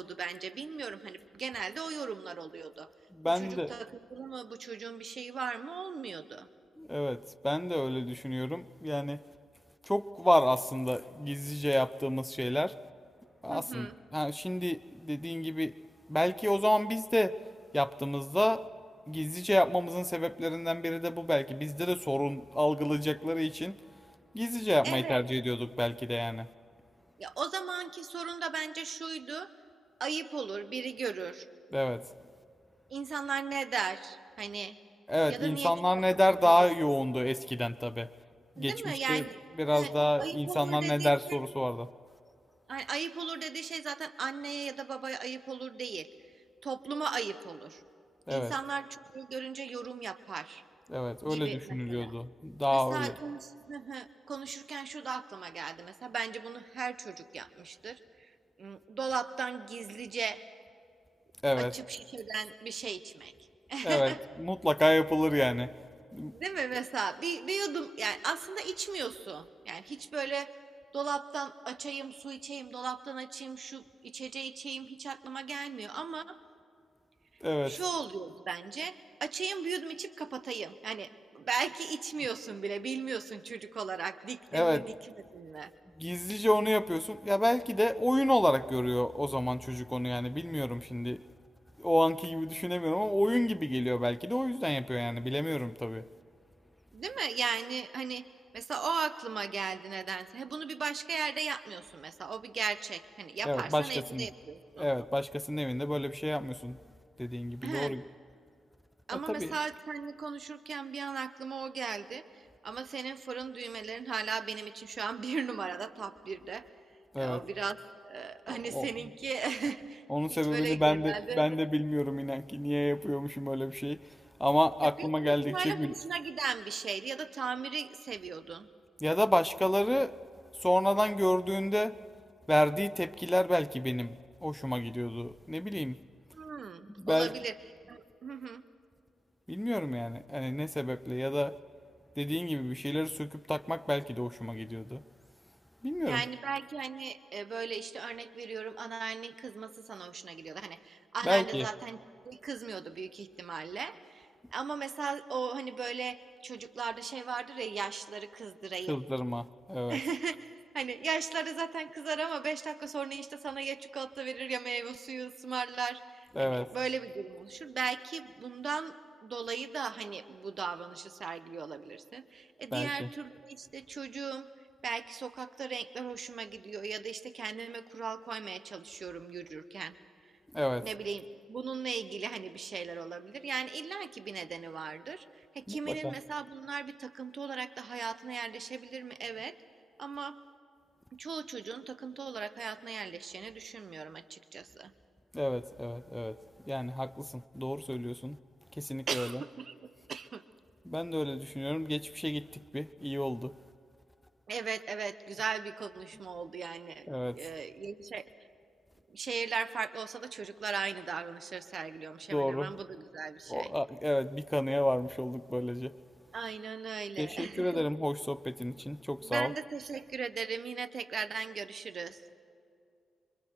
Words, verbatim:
bence. Bilmiyorum, hani genelde o yorumlar oluyordu. Ben Çocuk de. takıntılı mı, bu çocuğun bir şeyi var mı, olmuyordu. Evet, ben de öyle düşünüyorum. Yani çok var aslında gizlice yaptığımız şeyler. Aslında ha, şimdi dediğin gibi belki o zaman biz de yaptığımızda gizlice yapmamızın sebeplerinden biri de bu belki. Bizde de sorun algılayacakları için gizlice yapmayı Evet. tercih ediyorduk belki de yani. Ya o zamanki sorun da bence şuydu. Ayıp olur, biri görür. Evet. İnsanlar ne der? Hani Evet, ya da niye insanlar ne der daha yoğundu eskiden tabii. değil mi? Geçmişte Yani biraz hani daha ayıp olur insanlar ne der dediği şey, sorusu vardı. hani ayıp olur dediği şey zaten anneye ya da babaya ayıp olur değil. Topluma ayıp olur. Evet, İnsanlar çocuğu görünce yorum yapar evet öyle gibi mesela. düşünülüyordu. Daha öyle. Mesela konuş, konuşurken şu da aklıma geldi. Mesela bence bunu her çocuk yapmıştır. Hmm, Dolaptan gizlice Evet, açıp şişeden bir şey içmek. evet mutlaka yapılır yani. Değil mi mesela? Bir, bir yudum, yani aslında içmiyorsun. Yani hiç böyle dolaptan açayım, su içeyim, dolaptan açayım, şu içeceği içeyim hiç aklıma gelmiyor. Ama Evet, şu oluyor bence. Açayım, bir yudum içip kapatayım. Yani belki içmiyorsun bile, bilmiyorsun çocuk olarak diktin mi evet dikmedin mi? gizlice onu yapıyorsun. Ya belki de oyun olarak görüyor o zaman çocuk onu, yani bilmiyorum şimdi. O anki gibi düşünemiyorum ama oyun gibi geliyor belki de, o yüzden yapıyor yani, bilemiyorum tabii. Değil mi? Yani hani mesela o aklıma geldi nedense. Ha, Bunu bir başka yerde yapmıyorsun mesela. O bir gerçek. Hani Evet, yaparsan evde başkasının yapıyorsun. evet başkasının evinde böyle bir şey yapmıyorsun, dediğin gibi He. doğru. Ya Ama tabii mesela seninle konuşurken bir an aklıma o geldi. Ama senin fırın düğmelerin hala benim için şu an bir numarada, top birde. E, evet O biraz e, hani o seninki onun hiç böyle sebebini ben de genelde ben de bilmiyorum inan ki niye yapıyormuşum öyle bir şey. Ama ya aklıma bilmiyorum, geldikçe böyle gül hoşuna giden bir şeydi ya da tamiri seviyordun. ya da başkaları sonradan gördüğünde verdiği tepkiler belki benim hoşuma gidiyordu. Ne bileyim. Hmm, Belki olabilir. Hı hı. bilmiyorum yani. Hani ne sebeple, ya da dediğin gibi bir şeyleri söküp takmak belki de hoşuma gidiyordu. Bilmiyorum. Yani belki hani e, böyle işte örnek veriyorum, anneannenin kızması sana hoşuna gidiyordu. Hani anneanne Belki. zaten kızmıyordu büyük ihtimalle. Ama mesela o hani böyle çocuklarda şey vardır ya, yaşları kızdırayım. Kızdırma. Evet. Hani yaşları zaten kızar ama beş dakika sonra işte sana ya çikolata verir ya meyve suyu ısmarlar. Hani Evet. böyle bir durum oluşur. Belki bundan dolayı da hani bu davranışı sergiliyor olabilirsin. E diğer Belki. türlü işte çocuğum belki sokakta renkler hoşuma gidiyor ya da işte kendime kural koymaya çalışıyorum yürürken. Evet. Ne bileyim, bununla ilgili hani bir şeyler olabilir. Yani illaki bir nedeni vardır. He, kiminin Mutlaka. mesela bunlar bir takıntı olarak da hayatına yerleşebilir mi? Evet. Ama çoğu çocuğun takıntı olarak hayatına yerleşeceğini düşünmüyorum açıkçası. Evet, evet, evet. Yani haklısın. Doğru söylüyorsun. Kesinlikle öyle. Ben de öyle düşünüyorum. Geçmişe gittik bir. İyi oldu. Evet, evet, güzel bir konuşma oldu yani. Evet. Ee, şey, şehirler farklı olsa da çocuklar aynı davranışları sergiliyormuş hemen Doğru. hemen. Bu da güzel bir şey. O, evet, bir kanıya varmış olduk böylece. Aynen öyle. Teşekkür ederim hoş sohbetin için. Çok sağ ol. Ben de teşekkür ederim. Yine tekrardan görüşürüz.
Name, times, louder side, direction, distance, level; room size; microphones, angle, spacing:
voice 1, 0.0-2.9 3.2-6.5 13.5-14.0 24.8-25.2 27.2-29.5 30.0-31.5 32.9-34.8 35.3-36.0 36.4-36.5 38.6-39.4 39.6-39.9 40.2-41.4 42.7-46.1 46.6-47.8 48.3-50.6 51.2-52.2 52.7-58.3 58.6-60.4 61.6-63.3 63.7-64.2 66.3-70.5 70.9-76.4 77.7-84.9 85.3-85.7 96.9-98.3 98.5-104.9 107.6-108.0 109.1-116.7 117.2-117.8 118.0-120.0 120.3-121.5 124.8-128.7 136.3-137.5 137.9-138.6 146.0-152.0 152.2-159.0 159.9-160.5 160.7-168.9 169.2-174.5 174.8-179.9 180.6-185.3 185.5-189.6 190.0-190.4 191.1-194.9 199.1-200.4 204.5-207.1 207.3-208.3 209.1-213.7 216.3-217.8 219.2-222.2, right 5 dB, 60° right, 1.0 m, -37 dB
voice 2, 3.2-3.8 6.8-9.2 9.9-12.7 13.4-15.7 16.1-17.4 17.7-18.6 19.1-23.8 24.3-26.5 31.7-32.0 35.1-38.1 38.6-39.2 39.6-41.9 48.3-48.5 50.9-53.1 61.4-61.7 63.8-64.1 64.4-65.7 66.1-66.3 77.4-77.8 84.5-84.9 86.0-91.2 91.8-96.0 103.4-104.3 104.8-106.8 107.2-108.0 109.1-109.5 117.1-117.5 118.5-118.9 120.1-124.0 124.4-125.9 129.0-130.2 130.6-131.9 132.5-134.1 134.4-136.0 137.0-137.4 139.5-141.6 142.2-145.0 145.8-146.2 151.2-151.7 158.9-160.0 166.4-166.7 172.7-173.1 180.5-180.9 185.7-186.1 195.3-196.4 196.7-198.4 198.8-199.4 200.9-202.5 202.7-203.6 207.1-207.4 212.3-212.7 213.5-215.9 217.2-219.5, left 1 dB, 5° left, 0.6 m, -30 dB
26.5 x 24.5 x 4.6 m
supercardioid pair, 50°, 0 cm